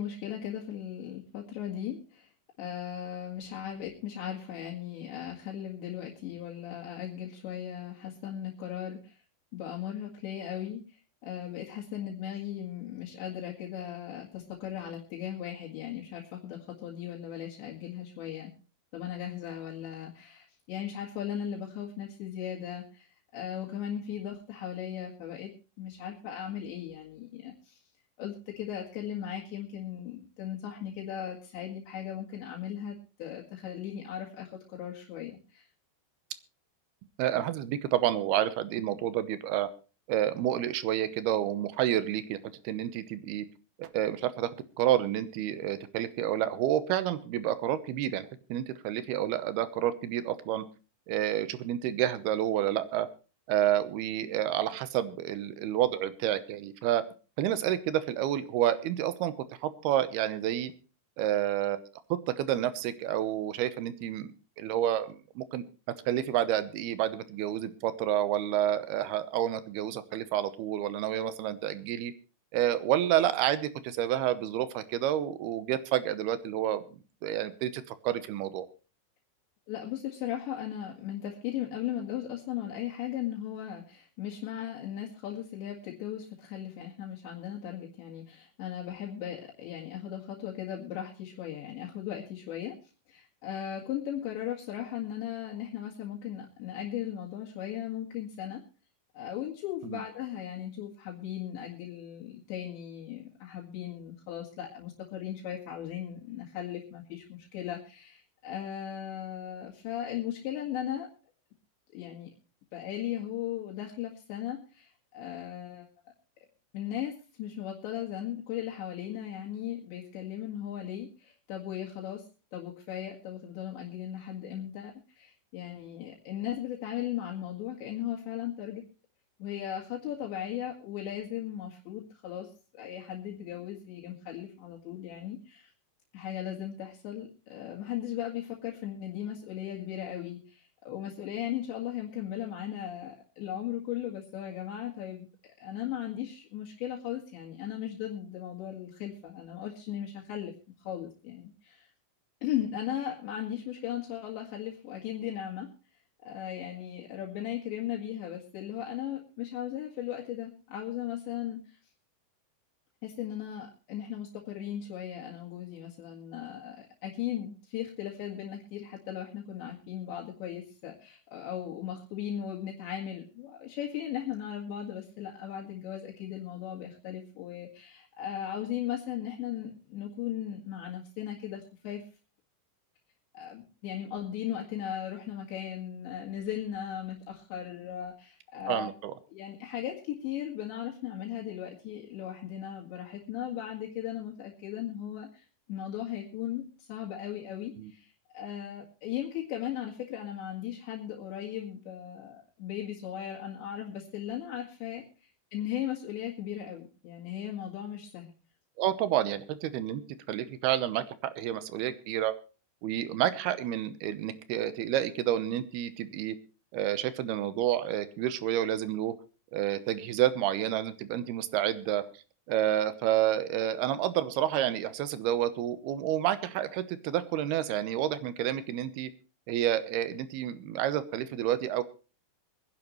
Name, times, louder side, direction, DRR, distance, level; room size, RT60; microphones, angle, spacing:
voice 1, 0.0-2.3 2.6-9.2 9.5-18.5 18.9-27.8 28.2-35.7 79.7-92.8 93.1-98.6 99.1-111.1 111.9-112.3 112.7-115.9 116.7-122.3 122.5-128.8 129.4-132.5 132.7-135.7 136.1-145.3 145.6-150.5 150.9-151.9 152.4-155.7 156.2-161.8 163.0-182.0 183.3-188.9 189.3-205.0 205.5-208.3, left 11 dB, 80° left, -2 dB, 4.2 m, -37 dB
voice 2, 37.2-39.7 40.1-42.4 42.6-43.5 43.8-44.5 44.8-50.7 51.1-53.1 53.5-57.1 57.4-59.3 59.6-60.7 61.2-61.8 62.4-64.3 64.6-65.6 66.1-72.1 72.5-76.8 77.2-78.7 99.8-100.0 188.7-189.1 197.8-197.9 208.8-210.0 210.3-211.0 211.4-212.3 212.8-216.4 216.7-219.1 219.5-222.0 222.5-229.1 229.5-231.8, right 12 dB, 70° right, 13 dB, 2.7 m, -29 dB
24.5 x 10.5 x 3.1 m, 0.34 s
omnidirectional pair, 5.1 m